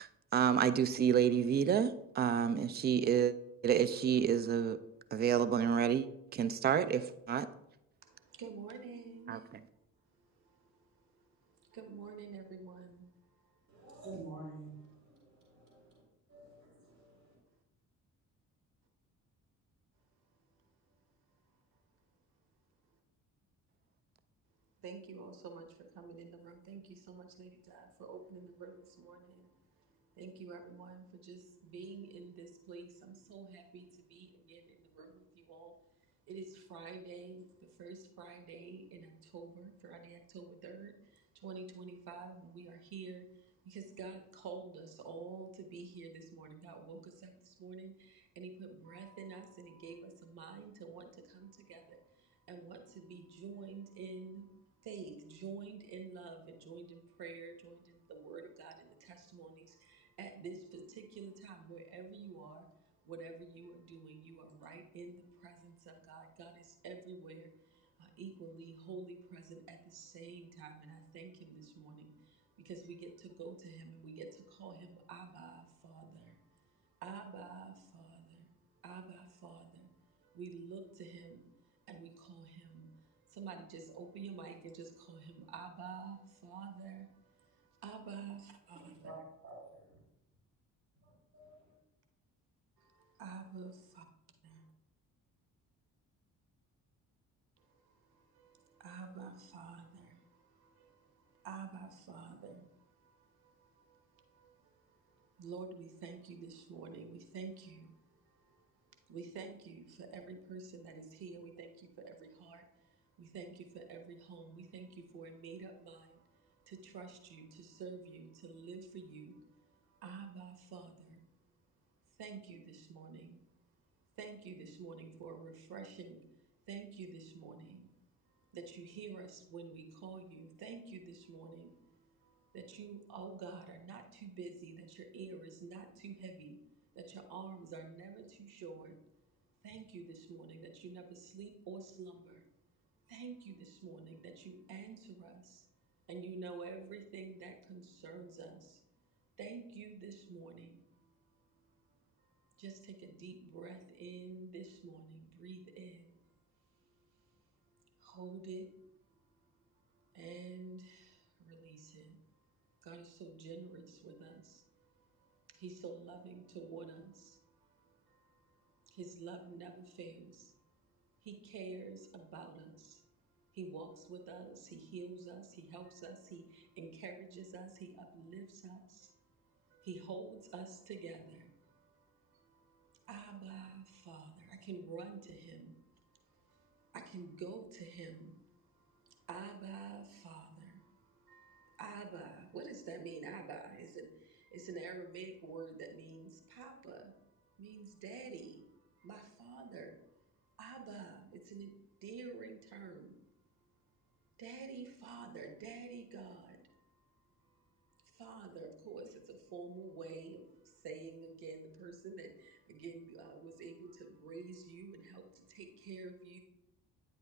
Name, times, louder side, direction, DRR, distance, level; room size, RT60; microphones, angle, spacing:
voice 1, 0.0-3.3 3.6-4.8 5.1-7.5 9.3-9.4, right 8 dB, 25° right, 14 dB, 0.3 m, -29 dB
voice 2, 8.0-9.5 10.1-13.6 16.9-17.0 24.8-35.7 36.3-78.5 78.8-88.9 92.8-94.0 94.4-94.6 97.6-121.2 122.2-123.4 124.1-126.2 126.7-127.9 128.5-136.6 136.9-139.0 139.6-142.5 143.1-145.7 146.1-148.8 149.4-151.3 151.6-151.9 152.2-152.3 152.6-156.2 158.0-158.7 159.1-159.4 159.8-162.2 162.8-170.6 171.2-173.0 173.5-197.3 197.6-200.0 200.6-203.1 204.4-206.8 208.0-216.4, right 5 dB, 50° right, 5 dB, 1.3 m, -50 dB
voice 3, 13.7-16.0 16.3-17.4 89.0-89.2 89.4-90.0 91.0-91.8, right 3 dB, 90° right, -8 dB, 2.8 m, -51 dB
9.3 x 7.7 x 2.3 m, 0.84 s
figure-of-eight pair, 40°, 48 cm